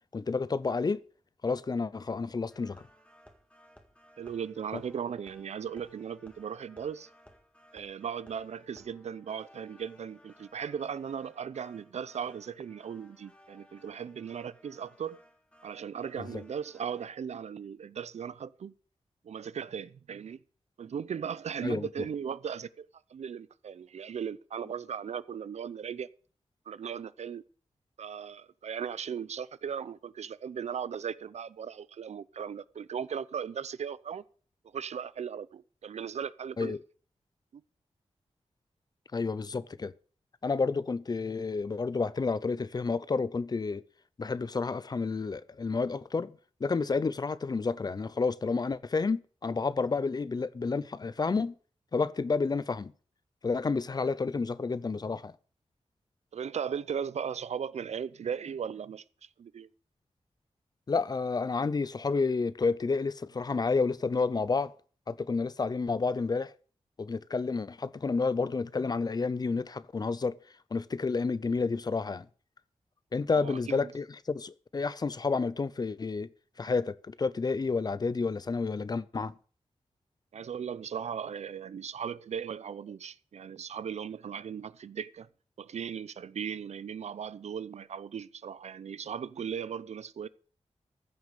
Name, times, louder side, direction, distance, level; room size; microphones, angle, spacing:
voice 1, 0.1-1.0 1.4-2.8 16.2-16.3 21.6-21.9 36.6-36.8 39.1-39.9 40.4-43.8 44.2-46.3 46.6-51.5 51.9-52.9 53.4-55.3 60.9-64.7 65.1-66.5 67.0-70.4 70.7-72.3 73.1-76.3 76.6-79.3, left 4 dB, 35° left, 0.5 m, -30 dB
sound 1, 2.5-17.0, equal, 10° left, 1.9 m, -59 dB
voice 2, 4.2-7.1 7.7-15.2 15.6-18.7 19.2-20.4 20.8-26.1 26.7-27.4 28.0-34.2 34.7-36.7 56.3-59.7 73.3-73.9 80.3-85.3 85.6-90.3, right 7 dB, 90° right, 0.6 m, -37 dB
14.5 x 6.4 x 6.7 m
wide cardioid pair, 135°, 11 cm